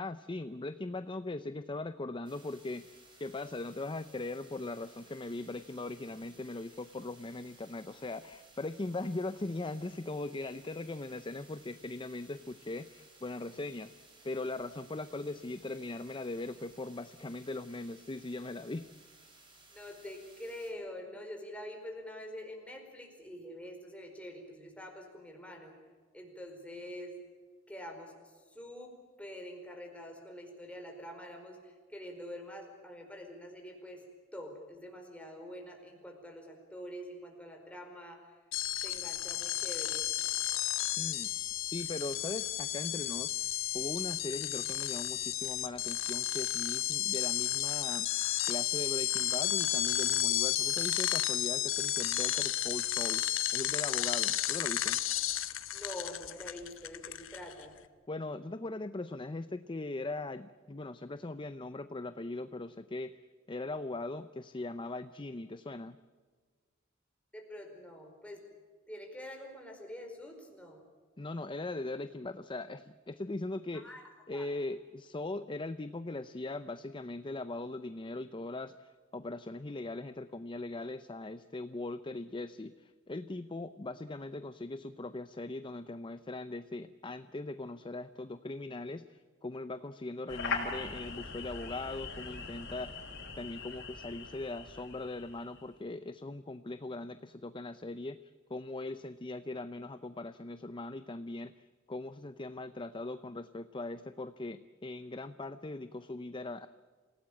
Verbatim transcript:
Ah, sí, Breaking Bad tengo que decir que estaba recordando porque, ¿qué pasa? No te vas a creer por la razón que me vi Breaking Bad originalmente, me lo vi fue por los memes en internet. O sea, Breaking Bad yo lo tenía antes y como que la lista de recomendaciones porque genuinamente escuché buenas reseñas. Pero la razón por la cual decidí terminármela de ver fue por básicamente los memes. Sí, sí, ya me la vi. No te creo, no, yo sí la vi pues una vez en en Netflix y dije, ve, esto se ve chévere, incluso yo estaba pues con mi hermano, entonces quedamos súper encarretados con la historia de la trama, éramos queriendo ver más, a mí me parece una serie pues top, es demasiado buena en cuanto a los actores, en cuanto a la trama, te engancha muy chévere. Mm, sí, pero ¿sabes? Acá entre nos hubo una serie que creo que me llamó muchísimo más la atención, que es mis- de la misma clase de Breaking Bad y también del mismo universo. ¿Tú te viste de casualidad que se dice Better Call Saul? Es el del abogado. ¿Tú te lo viste? No, no me la he visto, ¿de qué se trata? Bueno, ¿tú te acuerdas del personaje este que era, bueno, siempre se me olvida el nombre por el apellido, pero sé que era el abogado que se llamaba Jimmy, ¿te suena? De pro- no, pues tiene que ver algo con la serie de Suits, no. No, no, él era de Breaking Bad. O sea, este estoy diciendo que eh, Saul era el tipo que le hacía básicamente lavado de dinero y todas las operaciones ilegales, entre comillas, legales a este Walter y Jesse. El tipo básicamente consigue su propia serie donde te muestran desde antes de conocer a estos dos criminales, cómo él va consiguiendo renombre en el bufete de abogados, cómo intenta también como que salirse de la sombra del hermano, porque eso es un complejo grande que se toca en la serie cómo él sentía que era menos a comparación de su hermano y también cómo se sentía maltratado con respecto a este, porque en gran parte dedicó su vida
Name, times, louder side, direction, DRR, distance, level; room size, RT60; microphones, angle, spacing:
voice 1, 0.0-2.8 3.2-13.9 14.2-18.9 41.0-41.3 41.6-48.1 48.5-53.2 53.5-55.0 58.1-63.1 63.5-66.0 71.2-73.9 74.3-93.1 93.4-98.2 98.5-101.5 101.9-106.7, left 2 dB, 25° left, 12 dB, 0.6 m, -40 dB
sound 1, 2.2-20.7, right 2 dB, 25° right, 5.5 m, -60 dB
voice 2, 19.7-25.7 26.1-27.2 27.7-34.0 34.3-38.3 38.8-40.1 55.7-57.7 67.3-68.4 68.9-70.8 73.7-74.5, left 1 dB, 5° left, 2 dB, 4.9 m, -46 dB
sound 2, 38.5-57.6, left 13 dB, 85° left, 1.1 m, -32 dB
sound 3, 90.3-95.6, left 4 dB, 60° left, 5.2 m, -41 dB
27.0 x 17.5 x 8.6 m, 1.5 s
head